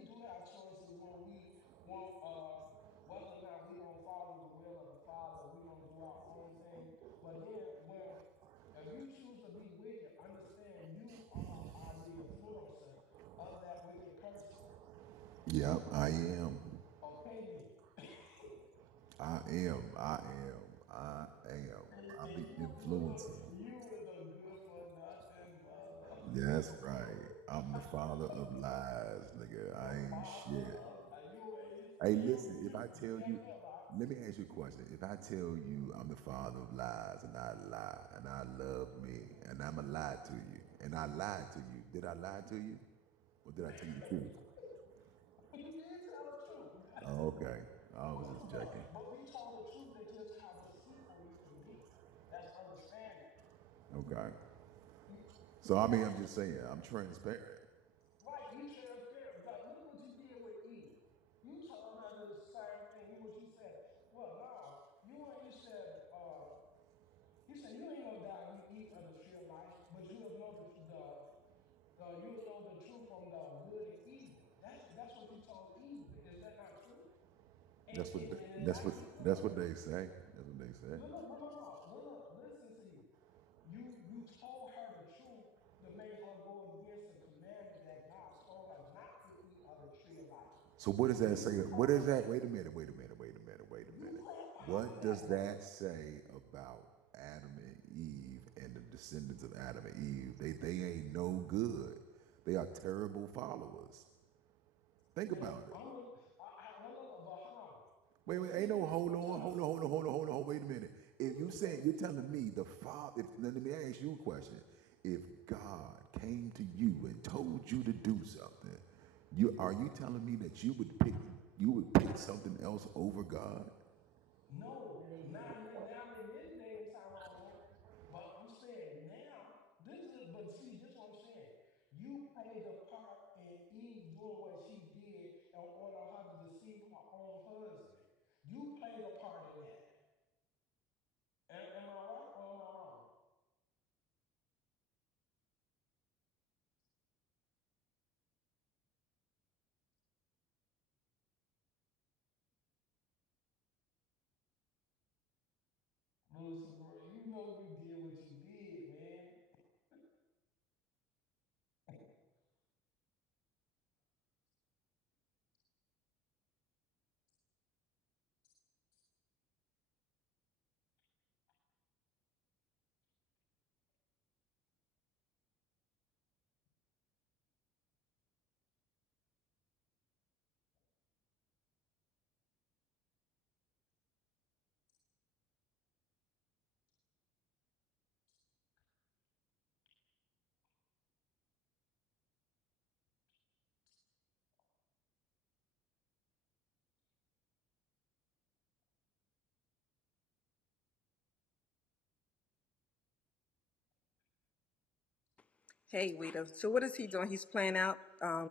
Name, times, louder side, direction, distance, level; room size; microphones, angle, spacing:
voice 1, 0.0-2.6 3.1-8.2 8.7-13.0 13.4-14.7 17.0-18.5 21.9-26.3 26.8-27.3 27.5-28.6 29.7-33.9 43.7-44.1 45.5-47.1 48.1-51.8 52.3-53.3 55.1-55.2 55.8-56.1 58.2-60.9 61.4-64.8 65.0-66.6 67.5-71.2 71.9-77.0 77.9-79.4 81.0-83.0 83.6-85.4 85.8-90.5 91.2-92.1 93.9-95.5 105.3-107.8 108.3-109.5 110.8-110.9 111.2-111.9 124.5-127.6 128.1-129.5 129.8-139.8 141.5-143.0 156.3-159.3 161.9-162.0, left 4 dB, 60° left, 7.4 m, -51 dB
voice 2, 6.0-6.4 6.7-7.4 8.1-8.2 8.5-8.7 10.8-12.0 13.1-13.4 14.8-17.0 18.9-23.2 26.0-30.8 32.0-33.4 33.9-42.8 43.4-44.3 47.0-48.8 50.9-52.3 53.6-57.6 77.4-77.5 77.9-78.3 78.6-81.0 83.3-83.7 90.8-93.9 94.7-96.8 97.1-104.0 105.2-105.6 108.3-123.7 125.1-125.3 125.7-125.9 127.2-127.4 127.8-128.1, right 12 dB, 70° right, 1.5 m, -40 dB
voice 3, 205.9-208.5, left 4 dB, 20° left, 0.9 m, -36 dB
25.5 x 22.0 x 9.3 m
supercardioid pair, 110°, 7 cm